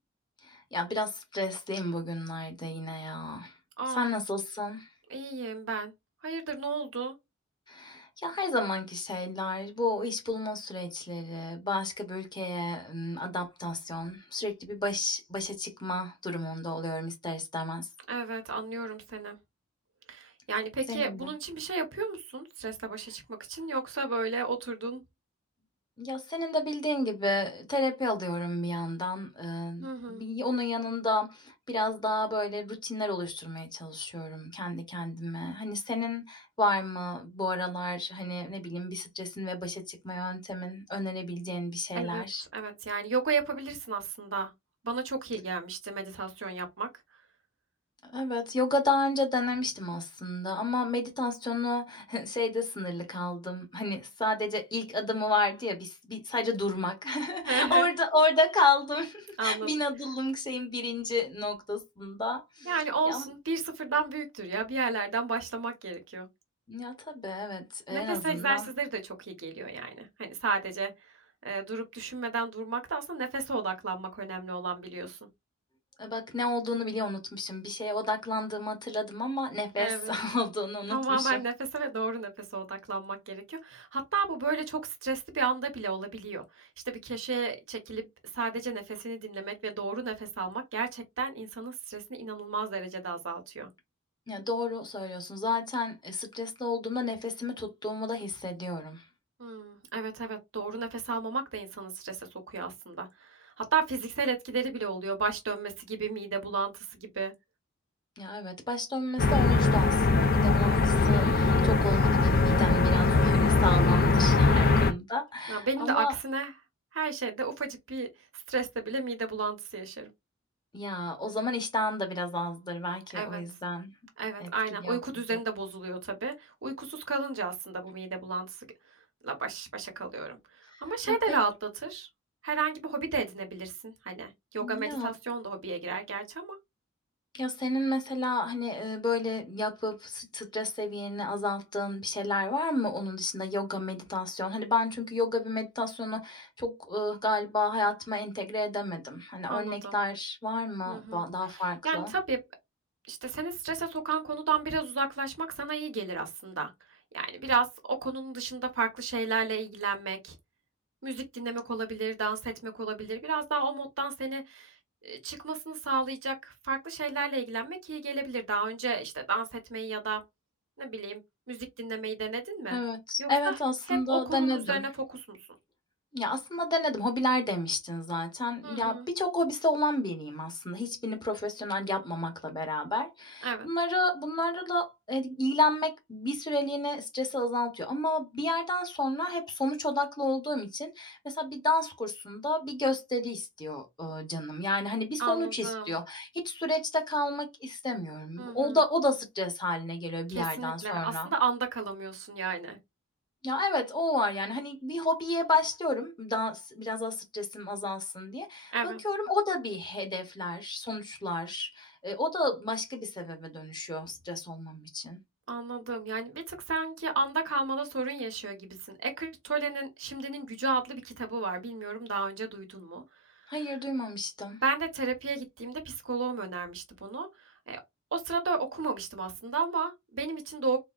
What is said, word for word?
Ya, biraz stresliyim bugünlerde yine ya. Sen A! nasılsın? İyiyim ben. Hayırdır, ne oldu? Ya, her zamanki şeyler, bu iş bulma süreçleri, başka bir ülkeye, ımm, adaptasyon, sürekli bir baş başa çıkma durumunda oluyorum ister istemez. Evet, anlıyorum seni. Yani, peki, Senin de. bunun için bir şey yapıyor musun stresle başa çıkmak için yoksa böyle oturdun. Ya, senin de bildiğin gibi terapi alıyorum bir yandan. Iıı, Hı hı. bir onun yanında biraz daha böyle rutinler oluşturmaya çalışıyorum kendi kendime. Hani, senin var mı bu aralar, hani, ne bileyim, bir stresin ve başa çıkma yöntemin, önerebileceğin bir şeyler? Evet, evet. Yani, yoga yapabilirsin aslında. Bana çok iyi gelmişti meditasyon yapmak. Evet, yoga daha önce denemiştim aslında ama meditasyonu şeyde sınırlı kaldım. Hani, sadece ilk adımı vardı ya, bis bir sadece durmak. Hı hı. Orada orada kaldım. Bin Anladım. adımlık şeyin birinci noktasında. Yani, Ya olsun, bir sıfırdan büyüktür ya. Bir yerlerden başlamak gerekiyor. ya, tabii, evet, en Nefes azından. egzersizleri de çok iyi geliyor yani. Hani, sadece, eee, durup düşünmeden durmakta aslında nefese odaklanmak önemli olan biliyorsun. E, bak ne olduğunu bile unutmuşum. Bir şeye odaklandığımı hatırladım ama nefes Evet. olduğunu Tamamen unutmuşum. nefese ve doğru nefese odaklanmak gerekiyor. Hatta bu, böyle, çok stresli bir anda bile olabiliyor. İşte, bir köşeye çekilip sadece nefesini dinlemek ve doğru nefes almak gerçekten insanın stresini inanılmaz derecede azaltıyor. Ya, doğru söylüyorsun. Zaten, eee, stresli olduğumda nefesimi tuttuğumu da hissediyorum. Hımm. Evet, evet. Doğru nefes almamak da insanı strese sokuyor aslında. Hatta fiziksel etkileri bile oluyor. Baş dönmesi gibi, mide bulantısı gibi. Ya, evet, baş dönmesi olmuştu aslında. Mide bulantısı çok olmadı. Benim midem biraz sağlamdır yani o konuda Ya, benim de ama aksine her şeyde ufacık bir streste bile mide bulantısı yaşarım. ya, o zaman iştahın da biraz azdır. Belki o Evet. yüzden Evet, aynen. etkiliyor Uyku bizi. düzeni de bozuluyor tabii. Uykusuz kalınca aslında bu mide bulantısıyla baş başa kalıyorum. Ama Ya, şey de pek rahatlatır, herhangi bir hobi de edinebilirsin. Hani, yoga, ya meditasyon da hobiye girer gerçi ama. ya, senin mesela, hani, eee, böyle yapıp stres seviyeni azalttığın bir şeyler var mı onun dışında yoga, meditasyon? Hani, ben çünkü yoga ve meditasyonu çok, ııı, galiba hayatıma entegre edemedim. Hani, Anladım. örnekler var Hı mı hı. ba daha Yani, farklı? tabii, işte, seni strese sokan konudan biraz uzaklaşmak sana iyi gelir aslında. Yani, biraz o konunun dışında farklı şeylerle ilgilenmek, müzik dinlemek olabilir, dans etmek olabilir. Biraz daha o moddan seni Eee, çıkmasını sağlayacak farklı şeylerle ilgilenmek iyi gelebilir. Daha önce, işte, dans etmeyi ya da ne bileyim, müzik dinlemeyi denedin mi? Evet. Yoksa Evet, hep o aslında konunun denedim. üzerine fokus musun? Ya, aslında denedim. Hobiler demiştin zaten. Hı Ya, hı. birçok hobisi olan biriyim aslında, hiçbirini profesyonel yapmamakla beraber. Evet. Bunları bunlarla da, eee, ilgilenmek bir süreliğine stresi azaltıyor ama bir yerden sonra hep sonuç odaklı olduğum için mesela bir dans kursunda bir gösteri istiyor, ııı, canım. Yani, hani, bir sonuç Anladım. istiyor. Hiç süreçte kalmak istemiyorum. Hı O hı. da o da stres hâline geliyor bir yerden Kesinlikle. sonra. Aslında anda kalamıyorsun yani. Ya, evet, o var yani. Hani, bir hobiye başlıyorum daha s biraz daha stresim azalsın diye. Evet. Bakıyorum o da bir hedefler, sonuçlar. Eee, o da başka bir sebebe dönüşüyor stres olmam için. Anladım. Yani, bir tık sanki anda kalmada sorun yaşıyor gibisin. Eckhart Tolle'nin "Şimdinin Gücü" adlı bir kitabı var. Bilmiyorum daha önce duydun mu? Hayır, duymamıştım. Ben de terapiye gittiğimde psikoloğum önermişti bunu. Eee, o sırada okumamıştım aslında ama benim için de o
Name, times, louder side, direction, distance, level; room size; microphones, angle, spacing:
voice 1, 0.5-3.5 3.9-4.9 7.7-17.9 20.9-21.3 26.0-42.4 48.0-62.7 63.1-63.3 66.7-68.7 76.0-81.4 94.3-99.0 108.2-116.1 120.7-123.9 124.4-124.5 124.8-125.0 125.3-125.4 130.7-130.8 131.1-131.4 134.6-135.1 137.3-152.1 172.7-174.9 176.1-201.3 203.4-208.7 209.0-215.2 223.5-224.6, left 2 dB, 20° left, 1.0 m, -31 dB
voice 2, 3.8-4.1 5.1-5.9 6.2-7.2 18.1-19.4 20.1-25.0 29.8-30.2 41.9-42.2 42.5-44.5 44.8-46.9 57.4-57.9 59.4-59.7 62.6-66.3 67.9-70.9 71.4-75.3 79.8-80.1 80.9-88.1 88.3-93.7 99.4-107.3 114.4-114.9 115.5-116.5 116.9-118.1 118.5-120.1 123.1-123.4 124.2-128.6 129.2-130.4 130.8-132.1 132.4-136.6 149.5-150.0 150.9-151.2 151.5-152.4 153.1-156.7 157.1-160.3 161.0-164.7 165.0-170.2 170.8-171.2 171.5-172.8 173.2-173.6 173.9-175.4 178.6-179.1 183.4-183.7 195.2-196.0 198.4-198.8 200.3-202.8 208.7-209.0 215.5-223.0 224.6-227.3 227.7-227.8 228.1-230.8, right 4 dB, 85° right, 1.1 m, -32 dB
sound 1, 109.2-114.9, left 3 dB, 50° left, 0.6 m, -22 dB
4.0 x 2.9 x 2.4 m
head